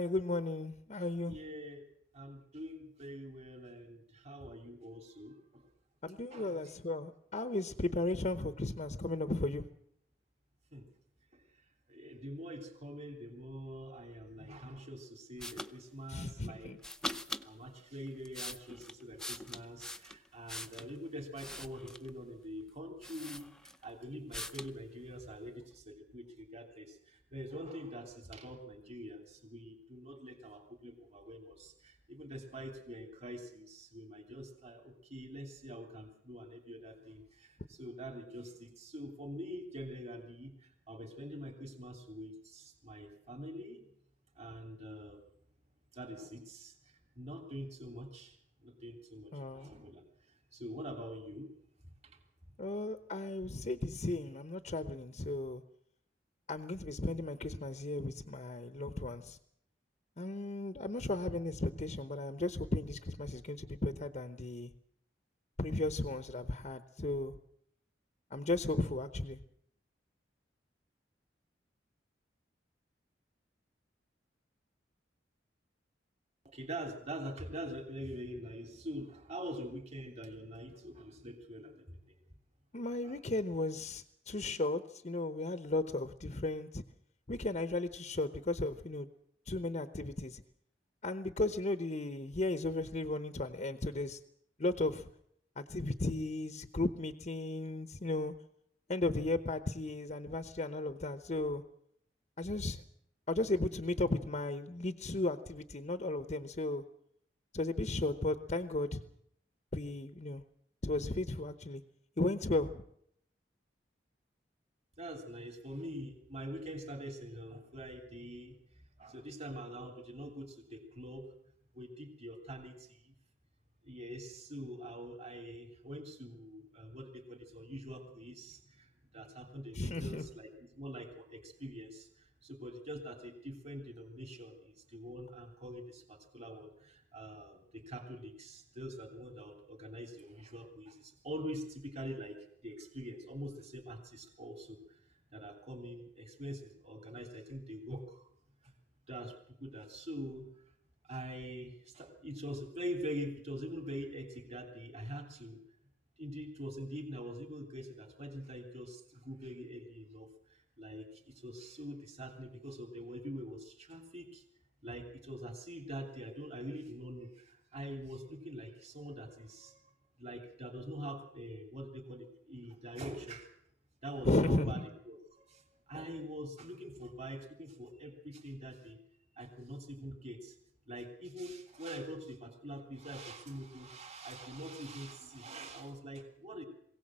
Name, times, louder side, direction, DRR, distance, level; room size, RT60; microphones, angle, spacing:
voice 1, 0.0-1.4 6.0-9.7 16.1-16.8 49.3-49.7 52.6-55.6 56.5-59.4 60.2-64.7 65.6-67.3 68.3-69.4 82.7-86.8 87.3-89.1 89.5-90.4 91.0-94.2 94.6-95.1 95.6-98.3 98.9-101.6 102.4-102.8 103.3-106.8 107.5-109.0 109.7-110.4 110.8-111.8 112.2-112.8 129.7-130.2 174.2-174.8, left 2 dB, 40° left, 10 dB, 0.9 m, -35 dB
voice 2, 1.3-1.8 2.1-5.7 6.3-6.6 10.7-10.9 11.3-11.4 11.9-16.7 17.4-43.8 44.4-45.2 45.9-48.4 48.6-50.0 50.5-51.5 52.0-52.2 76.4-82.0 83.0-83.2 115.0-118.6 119.0-121.3 121.7-123.1 123.8-144.8 145.3-148.2 148.6-148.7 149.1-150.5 151.1-155.6 156.2-164.4 164.8-169.8 170.2-173.5 174.0-179.0 179.4-180.6 180.9-186.6, equal, 40° right, 2 dB, 3.2 m, -45 dB
sound 1, 15.4-15.7 16.8-17.5 18.1-20.9 21.4-22.2 22.7-22.8 23.0-23.9 24.3-24.7, left 1 dB, 5° left, 0.7 m, -43 dB
22.0 x 17.0 x 7.6 m, 0.70 s
head